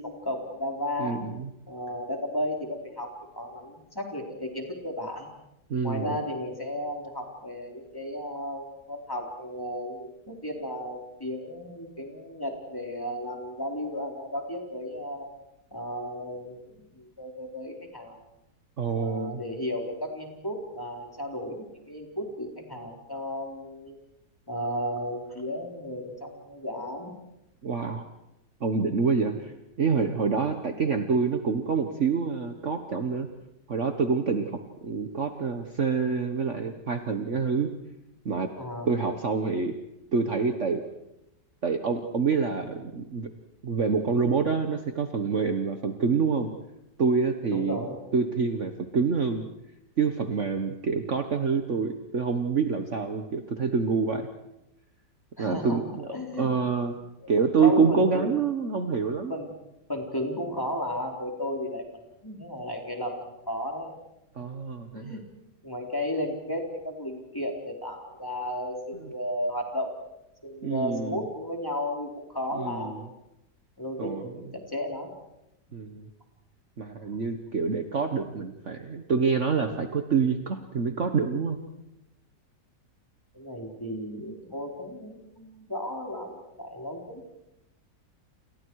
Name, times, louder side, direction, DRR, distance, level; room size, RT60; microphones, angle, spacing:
voice 1, 0.0-1.2 1.7-3.1 3.4-5.3 5.8-15.3 15.7-18.2 18.9-24.0 24.5-27.1 38.6-39.1 47.5-48.0 55.4-55.8 56.1-56.5 57.2-57.3 57.6-58.3 59.3-59.5 59.9-64.0 64.9-65.2 65.6-69.9 70.4-73.0 73.8-75.1 83.3-87.3, left 1 dB, 10° left, 1 dB, 4.1 m, -34 dB
voice 2, 1.0-1.5 5.7-6.2 18.8-19.4 27.6-28.1 28.6-29.5 29.8-33.3 33.7-37.7 38.2-38.5 38.8-39.8 40.1-40.8 41.6-43.3 43.6-46.5 47.0-47.9 48.1-49.4 50.0-54.3 55.4-56.1 56.4-57.0 57.3-59.3 64.3-65.2 69.0-69.1 70.6-71.2 72.5-73.0 74.0-74.2 75.7-76.1 76.8-81.6, right 5 dB, 45° right, 6 dB, 1.5 m, -27 dB
29.5 x 28.5 x 4.8 m, 0.88 s
omnidirectional pair, 1.8 m